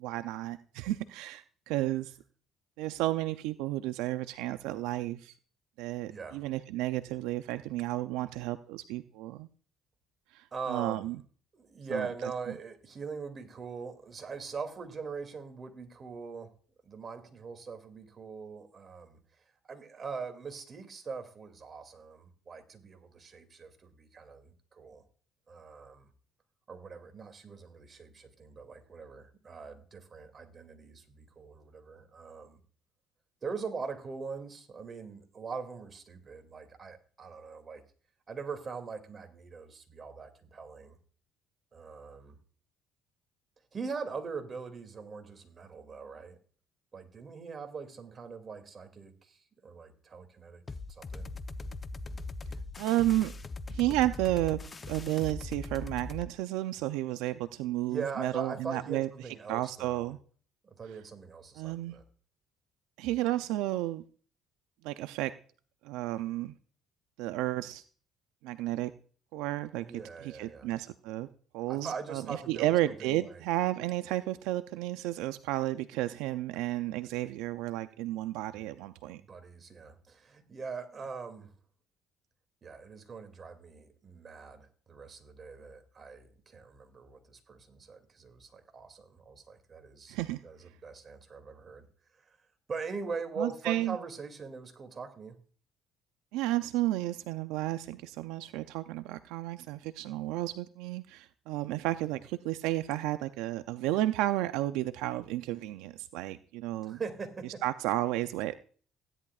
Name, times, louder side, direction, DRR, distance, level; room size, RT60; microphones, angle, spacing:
voice 1, 0.0-2.1 2.8-5.3 5.8-9.5 10.3-11.2 11.9-12.3 52.8-53.3 53.7-54.6 54.9-59.1 59.5-60.2 61.6-62.0 63.0-64.0 64.8-65.3 65.8-66.5 67.2-67.8 68.4-68.9 69.3-69.9 70.2-71.3 71.5-79.2 90.1-90.4 93.4-94.0 96.3-107.0 107.6-108.5, right 15 dB, 90° right, 11 dB, 0.5 m, -32 dB
voice 2, 6.1-6.4 10.5-11.1 11.5-16.5 16.9-19.2 19.7-25.0 25.5-26.1 26.7-32.6 33.4-37.8 38.3-41.0 41.7-42.4 43.7-46.4 46.9-50.6 50.9-51.3 57.9-60.1 60.8-62.0 69.8-70.7 71.7-73.4 79.3-81.5 82.6-90.2 90.4-91.9 92.7-95.4 106.9-107.6, right 5 dB, 35° right, 6 dB, 2.5 m, -42 dB
sound 1, 50.7-56.3, left 3 dB, 25° left, 0.7 m, -40 dB
16.0 x 11.0 x 2.4 m, 0.44 s
cardioid pair, 100°, 0 cm